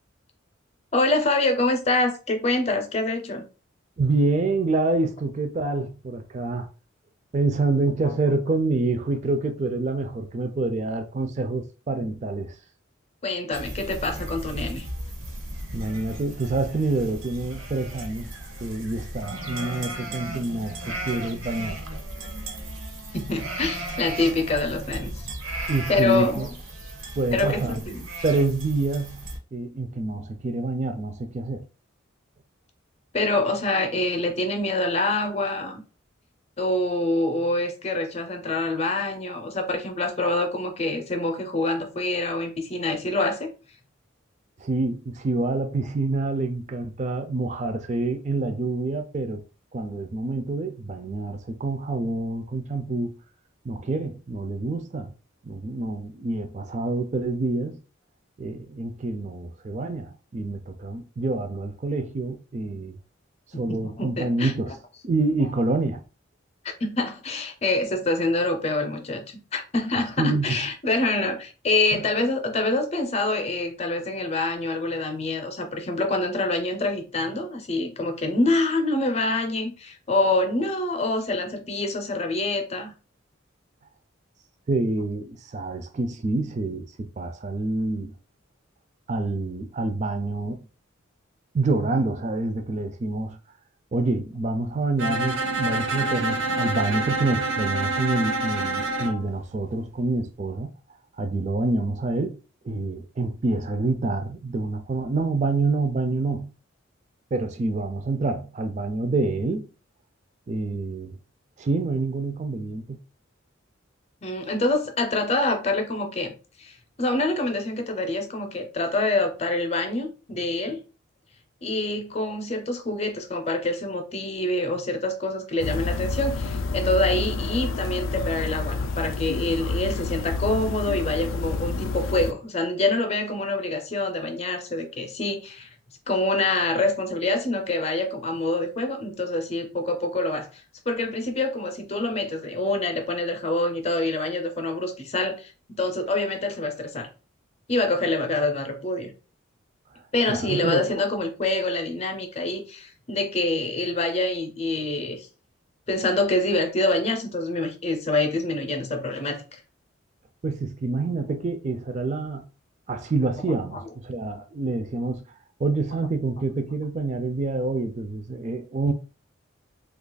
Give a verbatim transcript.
Hola Fabio, ¿cómo estás? ¿Qué cuentas? ¿Qué has hecho? Bien, Gladys, ¿tú qué tal? Por acá pensando en qué hacer con mi hijo y creo que tú eres la mejor que me podría dar consejos parentales. Cuéntame, ¿qué te pasa con tu nene? Imagínate, tú sabes que mi bebé tiene tres años eh, y está en una época en que no se quiere bañar. La típica de los nenes. Y sí, Pero, puede pero ¿qué estás pasar haciendo? tres días eh, en que no se quiere bañar, no sé qué hacer. Pero, o sea, eh, ¿le tiene miedo al agua? ¿O, o es que rechaza entrar al baño? O sea, por ejemplo, ¿has probado como que se moje jugando fuera o en piscina y si lo hace? Sí, si va a la piscina le encanta mojarse en la lluvia, pero cuando es momento de bañarse con jabón, con champú, no quiere, no le gusta. No, no- y he pasado tres días eh, en que no se baña y me toca llevarlo al colegio eh, solo con pañitos y, y colonia. Eh, se está haciendo europeo el muchacho. Sí, Pero no, eh, tal vez, tal vez has pensado, eh, tal vez en el baño algo le da miedo. O sea, por ejemplo, cuando entra al baño entra gritando, así como que no, no me bañen, o no, o se lanza al piso, se rabieta. eh, sabes que sí, se, se pasa al, al, al baño llorando, o sea, desde que le decimos, oye, vamos a bañarnos, vamos a meternos al baño porque nos bañamos en el, en el- en el de nosotros con mi esposa, allí lo bañamos a él, eh, empieza a gritar de una forma, no, baño no, baño no, pero si vamos a entrar al baño de él, eh, sí, no hay ningún inconveniente. Mm, Entonces, a- trata de adaptarle como que, o sea, una recomendación que te daría es como que trata de adaptar el baño de él y con ciertos juguetes como para que él se motive o ciertas cosas que le llamen la atención. Entonces ahí y también temperar el agua, ¿no? Para que él, él se sienta cómodo y vaya como un tipo juego. O sea, ya no lo vea como una obligación de bañarse, de que sí, como una responsabilidad, sino que vaya como a modo de juego. Entonces así poco a poco lo vas. Es porque al principio como si tú lo metes de una, le pones el jabón y todo y le bañas de forma brusca y sal, entonces obviamente él se va a estresar y va a cogerle cada vez más repudio. Pero si le vas Claro, haciendo como el juego, la dinámica ahí, de que él vaya y, y pensando que es divertido bañarse, entonces me imag- eh, se va a ir disminuyendo esta problemática. pues es que imagínate que esa era la, así lo hacíamos, o sea, le decíamos, oye Santi, ¿con qué te quieres bañar el día de hoy? Entonces, eh, un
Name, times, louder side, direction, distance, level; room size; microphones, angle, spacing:
voice 1, 0.9-3.4 13.2-14.9 23.1-25.2 25.9-26.5 27.3-28.0 33.1-35.8 36.6-43.5 63.5-64.5 66.8-82.9 114.2-116.3 116.6-120.8 121.6-135.7 136.1-147.1 147.7-149.1 150.1-155.3 155.9-159.6, left 2 dB, 30° left, 0.6 m, -26 dB
voice 2, 4.0-6.7 7.3-12.6 15.7-21.8 25.7-26.5 27.2-27.7 28.2-31.6 44.6-49.4 49.7-53.1 53.6-55.1 55.4-57.8 58.4-63.0 63.5-64.8 65.0-66.0 70.2-70.6 71.9-72.0 84.7-88.1 89.1-90.6 91.5-93.4 93.9-100.7 101.2-102.4 102.6-106.5 107.3-109.7 110.5-111.2 111.6-113.0 150.3-150.8 160.4-162.5 162.9-165.2 165.6-168.9, right 3 dB, 35° right, 0.3 m, -27 dB
sound 1, 13.5-29.4, right 1 dB, 90° right, 1.3 m, -36 dB
Bowed string instrument, 95.0-99.2, right 2 dB, 70° right, 0.7 m, -27 dB
sound 2, 125.6-132.3, left 3 dB, 75° left, 0.3 m, -29 dB
2.8 x 2.4 x 3.9 m
head